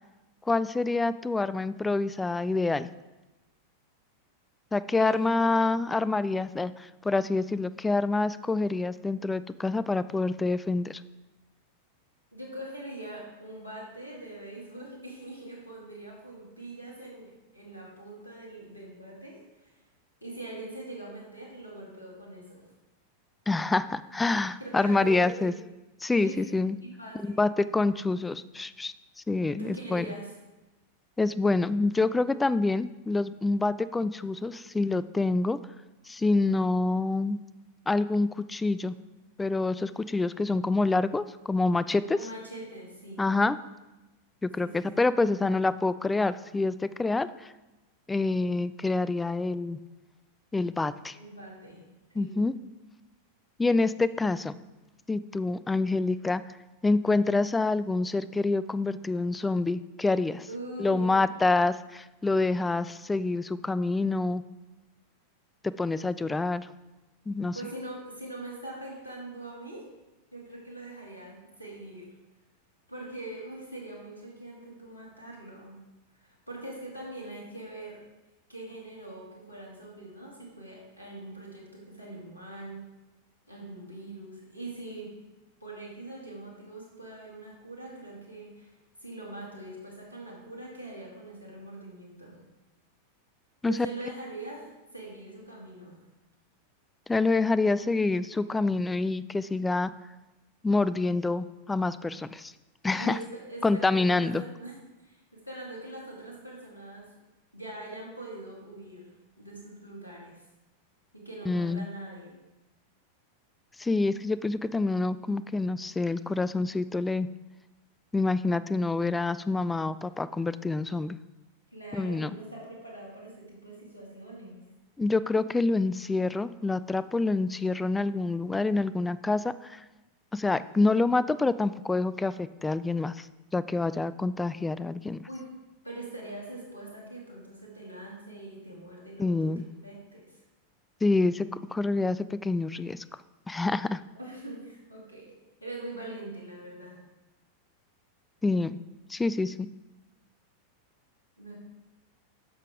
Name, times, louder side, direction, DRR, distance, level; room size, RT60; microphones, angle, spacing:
voice 1, 0.5-2.9 4.7-11.0 23.5-25.5 26.0-26.8 27.2-28.9 29.3-30.1 31.2-35.6 36.1-37.4 37.9-38.9 39.4-42.2 43.2-43.6 44.4-47.5 48.1-49.8 50.5-51.2 52.2-52.5 53.6-54.6 55.1-56.4 56.8-60.5 60.8-64.4 65.8-66.7 67.3-67.6 93.6-93.8 97.1-99.9 100.6-102.5 102.8-103.2 103.6-104.4 111.5-111.8 113.8-117.3 118.1-121.2 121.9-122.3 125.0-129.8 130.3-133.3 133.5-135.2 139.2-139.6 141.0-143.0 143.5-144.0 148.4-148.8 149.1-149.7, left 3 dB, 10° left, 15 dB, 0.3 m, -27 dB
voice 2, 5.0-5.8 12.3-19.7 20.2-22.7 24.2-25.6 26.2-26.5 26.8-27.5 29.6-30.3 42.1-43.3 44.6-45.1 51.1-51.8 52.1-52.4 60.5-61.5 67.5-69.8 70.3-72.1 72.9-75.8 76.2-78.0 78.5-82.8 83.5-85.1 85.6-88.7 89.0-92.4 93.7-96.0 102.9-104.8 105.0-107.1 107.5-110.4 111.1-112.4 121.7-124.6 135.3-135.5 135.8-139.5 139.8-140.4 144.1-145.3 145.6-147.0 151.4-151.5, right 2 dB, 85° left, -3 dB, 2.4 m, -42 dB
9.9 x 6.5 x 3.6 m, 1.0 s
figure-of-eight pair, 90°, 0 cm